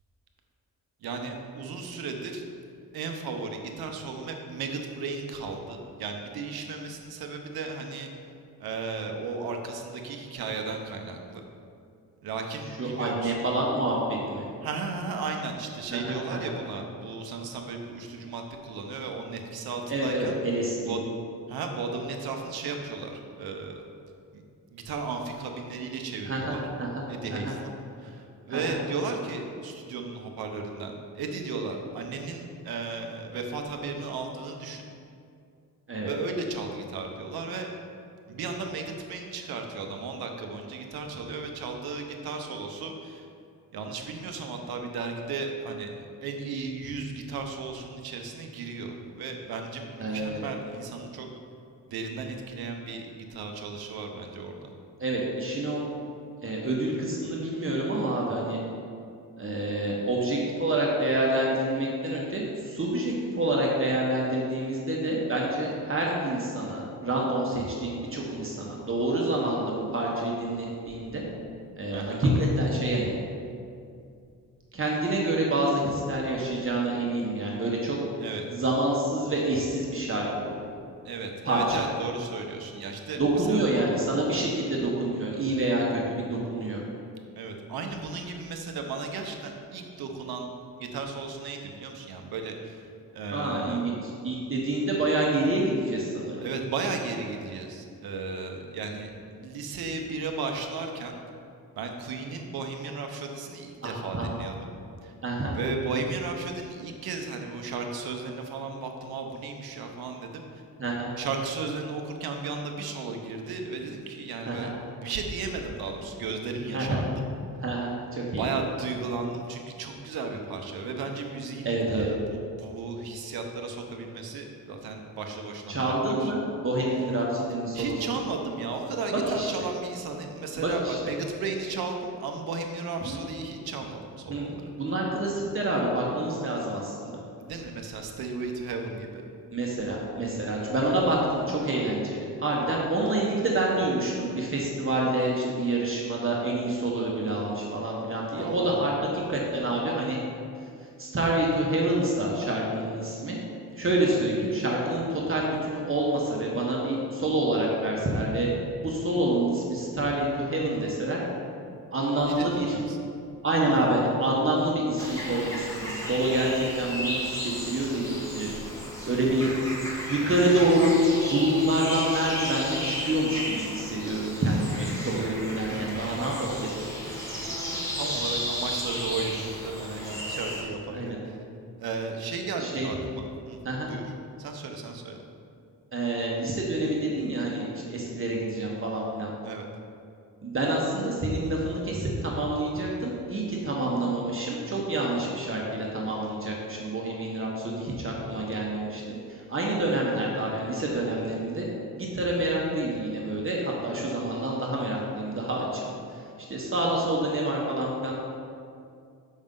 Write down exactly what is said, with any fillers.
Yani uzun süredir en favori gitar solum hep Maggot Brain kaldı. Yani bir değişmemesinin sebebi de hani eee, o arkasındaki hikayeden kaynaklı. Lakin Şu bilmiyorum. anne falan muhabbeti mi? Ha, ha, ha, aynen işte Hı şey hı, diyorlar ya hı. buna. Bu sanırsam böyle bir uyuşturucu madde kullanıyor ve onun etkisi Evet altındayken evet, L S D. bu, ad- ha, bu adamın etrafını şey yapıyorlar. eee, gitar amfi kabinleriyle Hı çevriliyorlar. hı, hı hı, Eddie hı hı, Hazel'ın. hı Ve hı. diyorlar ki stüdyonun hoparlöründen. Eddie diyorlar annenin eee, vefat haberini aldığını düşün. Ve Evet. öyle çal gitar diyorlar ve bir anda Maggot Brain çıkartıyor adam. on dakika boyunca gitar çalıyor ve çaldığı gitar solosu, yanlış bilmiyorsam hatta bir dergide hani en iyi yüz gitar solosunun içerisine giriyor. Ve bence mükemmel, Ee, insanı çok derinden etkileyen bir gitar çalışı var bence orada. evet, işin o e, ödül kısmını bilmiyorum ama abi hani e, objektif olarak değerlendirilmekten öte subjektif olarak değerlendirdiğimizde de bence her insana, random seçtiğin birçok insana doğru zamanda bu parçayı dinlettiğinde e, Aha. hakikaten şey hani kendine göre bazı hisler yaşayacağına eminim. Yani böyle çok Evet. zamansız ve eşsiz bir şarkı bu. Evet, evet, Parça. evet, doğru söylüyorsun. Ya işte mesela, Dokunuyor yani. Sana bir şekilde dokunuyor. İyi veya kötü bir dokunuyor. evet, aynı bunun gibi mesela bana gerçekten ilk dokunan gitar solosu neydi biliyor musun? Yani böyle Aa, eee, ilginç. İlk dediğinde bayağı geriye gideceğiz sanırım. evet, bayağı geri gideceğiz. Eee, yani liseye bire başlarken ben Queen'in Bohemian Rhapsody'sini ilk defa Aha. dinliyordum. Aha. Ve Bohemian Rhapsody'nin ilk kez hani bu şarkı sözlerine falan baktım. Aa, bu neymiş ya falan dedim. Aha. Şarkı sözlerini okurken bir anda bir solo girdi ve dedim ki yani böyle Aha. bir şey diyemedim, daha doğrusu gözlerim Aha. yaşardı. Aha. Çok iyi. Bayağı duygulandım çünkü çok güzel bir parça ve bence müziğin Evet evet. e, bu, bu hissiyatlara sokabilmesi zaten başlı başına harika Çaldın bir şey. mı Bohemian Rhapsody'nin Hiç solosunu? çalmadım ya. O kadar Bak gitar işte. çalan bir insan değilim. Bak Mesela bak, işte. Maggot Brain'i çaldım ama Bohemian Rhapsody'yi hiç çalmadım Hı. solo olarak. Bunlar klasikler abi. Bakmamız lazım aslında. Değil mi? Mesela Stairway to Heaven gibi. Mesela, mesela. Ben ona baktım. Çok eğlenceli. Harbiden onunla ilgili de ben duymuştum. Bir festivalde, işte bir yarışmada en iyi solo ödülü almış falan filan diye. O da har- hakikaten abi hani Starway to Heaven'sa şarkının ismi. Şöyle söyleyeyim. Şarkının total bütünü olmasa ve bana bir solo olarak verseler ve bu solonun ismi Starway to Heaven deseler Yine anlamlı bir dinlemez. aynen abi hani anlamlı bir ismi koymuşsunuz. Solo gerçekten bunu hissettiriyor dedirtir. Böyle bir yukarı doğru bulutlardan merdivenden çıkıyormuş gibi hissediyorum kendimi soloyu dinlerken. Daha ne yapabilirim? Tam olarak amaçları oydu muhtemelen yani şarkı yaparken. Aynen. Ee, şey geldi Şey, aklıma. Hı, aha. buyur. Sen söyle, sen söyle. Ee, lise dönemi dedin ya hani işte eskilere gideceğim falan filan. Evet. Ben aslında senin lafını kesip tamamlayacaktım. İyi ki tamamlamamışım. Çok yanlış bir şarkıyla tamamlayacakmışım. Bohemian Rhapsody hiç aklıma gelmemişti. Aynı dönemlerde abi, yani lise dönemlerinde gitara meraklıyım yine böyle. Hatta şu zamandan daha meraklıyım, daha açığım. İşte sağda solda ne var falan filan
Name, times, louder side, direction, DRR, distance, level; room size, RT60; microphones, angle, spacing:
voice 1, 1.0-2.4 2.9-8.1 8.6-11.4 12.2-13.4 14.6-20.4 20.9-21.0 21.5-23.8 24.3-24.4 24.7-26.6 27.1-27.7 28.0-34.9 36.0-37.7 38.3-43.3 43.7-51.3 51.9-54.7 71.9-72.2 78.2-78.5 81.0-83.6 87.4-90.5 90.8-92.8 93.1-93.8 96.4-101.1 101.7-104.6 105.0-105.1 105.5-110.6 111.2-117.0 118.3-125.9 126.2-126.3 127.7-134.7 137.4-139.2 148.4-148.9 154.0-154.2 162.2-163.0 163.6-163.9 169.4-169.6 175.6-176.3 177.0-181.4 181.8-183.6 183.8-184.0 184.4-185.2 189.4-189.7, right 4 dB, 80° right, 4 dB, 0.8 m, -35 dB
voice 2, 12.8-14.0 14.3-14.4 15.9-16.4 19.9-20.9 26.2-27.0 27.3-27.5 28.5-28.8 35.9-36.1 50.0-50.5 55.0-55.8 56.4-58.6 59.4-71.2 71.8-73.1 74.7-78.0 78.5-80.5 81.4-81.8 83.2-86.8 93.3-96.3 103.8-104.3 105.2-105.6 110.8-111.1 114.5-114.7 116.7-117.0 117.6-118.5 121.6-122.1 125.7-128.2 129.1-129.5 130.6-131.0 133.0-133.2 134.3-137.2 139.5-148.9 149.3-150.2 151.0-153.4 153.8-158.5 158.8-161.2 161.9-162.8 163.4-168.6 169.0-169.5 170.1-170.9 171.3-176.7 180.9-181.2 182.6-182.9 183.6-183.9 185.9-189.3 190.4-201.7 202.0-208.1, right 1 dB, 35° right, -2 dB, 1.0 m, -27 dB
sound 1, 165.0-180.6, equal, 10° left, 1.5 m, -34 dB
6.4 x 5.2 x 3.7 m, 2.4 s
cardioid pair, 75°, 36 cm